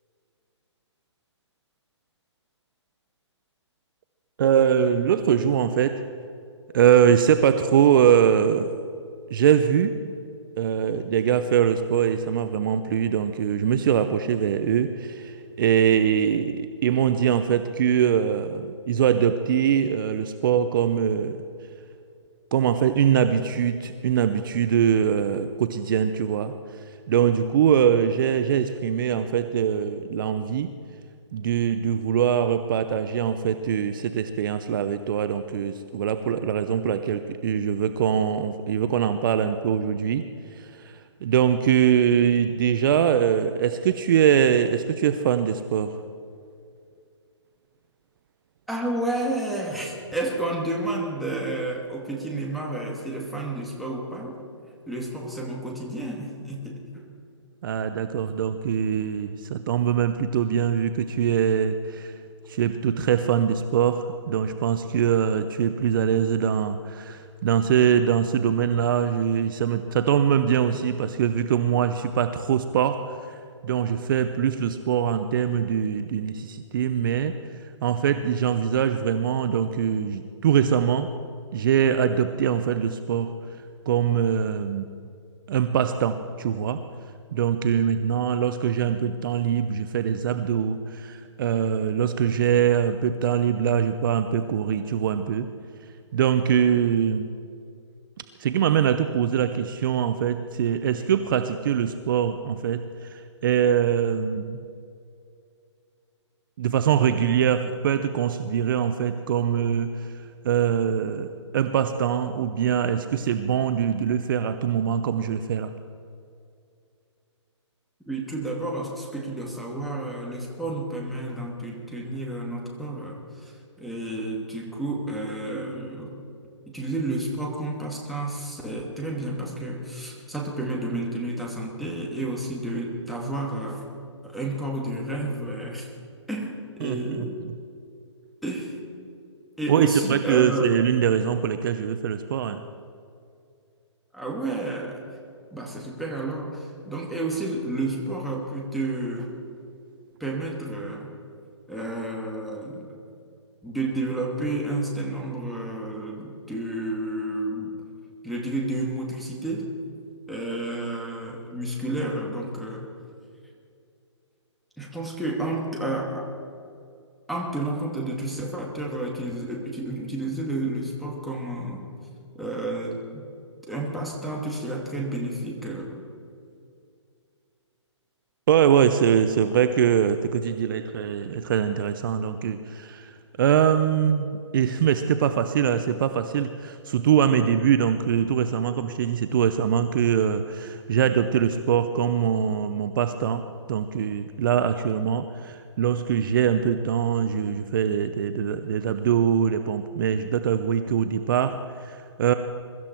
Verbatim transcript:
Euh, l'autre jour, en fait, euh, je sais pas trop, euh, j'ai vu euh, des gars faire le sport et ça m'a vraiment plu. Donc, euh, je me suis rapproché vers eux et ils m'ont dit en fait que euh, ils ont adopté euh, le sport comme, euh, comme en fait une habitude, une habitude euh, quotidienne, tu vois. Donc, du coup, euh, j'ai, j'ai exprimé en fait euh, l'envie de, de vouloir partager en fait euh, cette expérience-là avec toi. Donc euh, voilà pour la, la raison pour laquelle je veux qu'on je veux qu'on en parle un peu aujourd'hui. Donc euh, déjà, euh, est-ce que tu es est-ce que tu es fan de sport? Ah ouais! Est-ce qu'on demande euh, au petit Neymar euh, s'il est fan du sport ou pas? Le sport, c'est mon quotidien. Ah d'accord, donc euh, ça tombe même plutôt bien vu que tu es tu es plutôt très fan de sport. Donc je pense que euh, tu es plus à l'aise dans dans ce, dans ce domaine-là. Je- Ça me, ça tombe même bien aussi parce que vu que moi, je suis pas trop sport, donc je fais plus le sport en termes de, de nécessité, mais en fait, j'envisage vraiment, donc euh, tout récemment, j'ai adopté en fait le sport comme euh, un passe-temps, tu vois. Donc euh, maintenant, lorsque j'ai un peu de temps libre, je fais des abdos. Euh, lorsque j'ai un peu de temps libre, là, je pars un peu courir, tu vois un peu. Donc, euh, ce qui m'amène à te poser la question, en fait, c'est est-ce que pratiquer le sport, en fait, euh, de façon régulière peut être considéré, en fait, comme euh, euh, un passe-temps ou bien est-ce que c'est bon de, de le faire à tout moment comme je le fais là? Oui, tout d'abord, ce que tu dois savoir, euh, le sport nous permet d'entretenir euh, notre corps. euh, Et du coup, euh, utiliser le sport comme passe-temps, c'est très bien parce que ça te permet de maintenir ta santé et aussi de d'avoir euh, un corps de rêve. euh, Et, et Oui, c'est vrai aussi, que c'est euh, l'une des raisons pour lesquelles je veux faire le sport, hein. ah ouais, bah c'est super alors. Donc, et aussi, le sport euh, peut te permettre euh, euh, de développer un certain nombre euh, de, je dirais, de motricité euh, musculaire. Donc, euh, je pense que en, euh, en tenant compte de tous ces facteurs, euh, utiliser, uti- utiliser le, le sport comme euh, un passe-temps te sera très bénéfique. euh. Ouais, ouais, c'est, c'est vrai que ce que tu dis là est très, est très intéressant. Donc, euh, euh, et, mais c'était pas facile, hein, c'est pas facile, surtout à mes débuts. Donc, euh, tout récemment, comme je t'ai dit, c'est tout récemment que euh, j'ai adopté le sport comme mon, mon passe-temps. Donc, euh, là, actuellement, lorsque j'ai un peu de temps, je, je fais des, des- des- des abdos, des pompes. Mais je dois t'avouer qu'au départ,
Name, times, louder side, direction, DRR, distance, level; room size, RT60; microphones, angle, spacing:
voice 1, 4.4-6.0 6.7-8.7 9.3-9.9 10.6-21.4 22.5-30.7 31.3-40.2 40.5-46.0 57.6-62.1 62.5-73.4 73.6-77.4 77.8-81.1 81.5-83.3 83.9-84.9 85.5-86.8 87.3-95.5 96.1-97.3 98.4-104.6 106.6-110.1 110.4-111.3 111.5-115.7 136.8-137.3 139.7-142.6 178.5-193.4 193.7-202.3, right 8 dB, 45° right, 10 dB, 0.7 m, -23 dB
voice 2, 48.7-54.4 54.9-57.0 118.1-123.5 123.8-126.2 126.7-133.8 134.2-135.9 136.3-137.4 138.4-138.8 139.6-140.7 144.1-145.0 145.5-149.3 150.2-151.1 151.7-152.9 153.6-157.8 158.2-159.7 160.3-162.9 164.8-166.3 167.3-171.9 172.3-173.2 173.7-176.0, right 2 dB, ahead, -1 dB, 2.4 m, -30 dB
23.0 x 13.5 x 4.5 m, 2.4 s
figure-of-eight pair, 135°, 16 cm